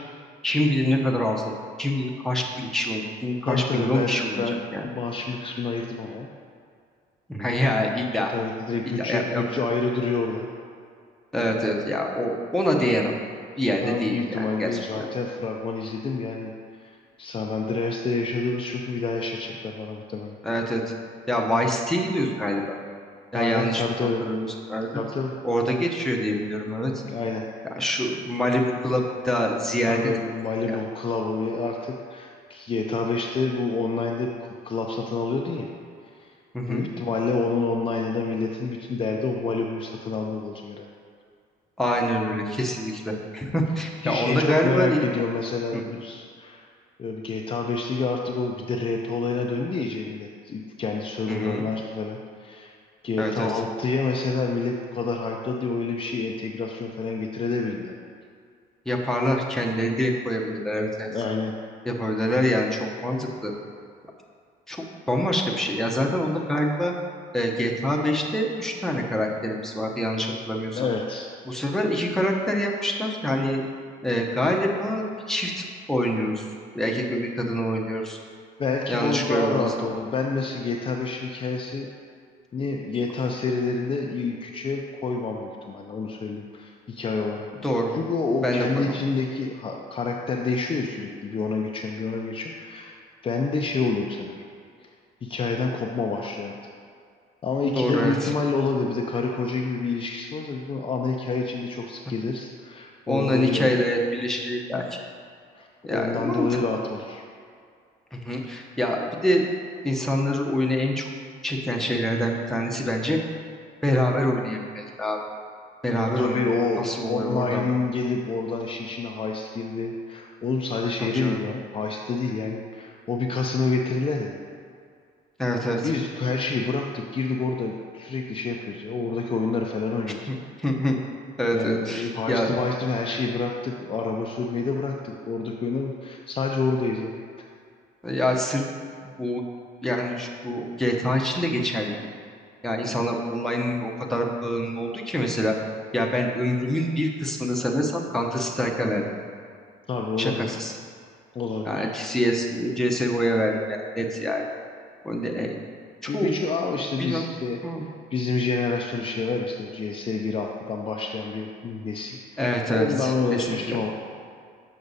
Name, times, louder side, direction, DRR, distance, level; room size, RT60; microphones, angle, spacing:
voice 1, 0.4-1.5 1.8-4.9 7.3-8.3 8.9-9.7 11.3-13.1 13.6-15.0 20.4-20.8 21.3-22.8 23.3-25.0 25.4-27.0 27.8-30.0 36.5-36.9 41.8-45.0 45.7-45.8 51.3-51.6 53.2-53.5 58.9-61.1 61.8-63.5 64.7-66.9 67.3-70.8 71.5-73.6 74.0-76.4 76.7-78.2 78.9-79.7 87.6-87.9 88.4-88.9 97.8-98.3 103.1-105.0 105.8-106.6 108.1-109.4 109.8-111.1 111.4-113.2 113.8-115.2 115.8-116.5 116.8-117.6 121.0-121.4 125.4-125.9 130.1-131.0 131.4-132.5 138.0-138.6 139.0-139.4 139.8-141.9 142.6-145.6 145.9-149.0 150.2-150.8 151.6-154.4 155.0-155.6 156.0-156.3 157.0-157.3 157.6-157.9 162.4-163.8, equal, ahead, -1 dB, 0.9 m, -26 dB
voice 2, 3.5-6.3 8.3-10.5 13.8-16.5 16.8-20.4 23.3-24.2 24.9-25.3 27.0-27.4 29.9-35.7 36.2-36.3 36.7-40.9 44.0-46.6 47.0-52.7 53.0-58.0 61.1-61.6 70.8-71.3 78.6-81.9 82.5-93.0 93.2-94.4 94.8-94.9 95.2-96.6 97.4-103.7 104.7-104.9 105.6-107.2 116.0-124.3 125.8-130.3 131.5-137.2 149.9-150.5 151.3-151.9 156.1-157.6 158.1-163.9, left 4 dB, 30° left, 1 dB, 0.5 m, -28 dB
6.5 x 5.9 x 4.1 m, 2.2 s
cardioid pair, 110°, 17 cm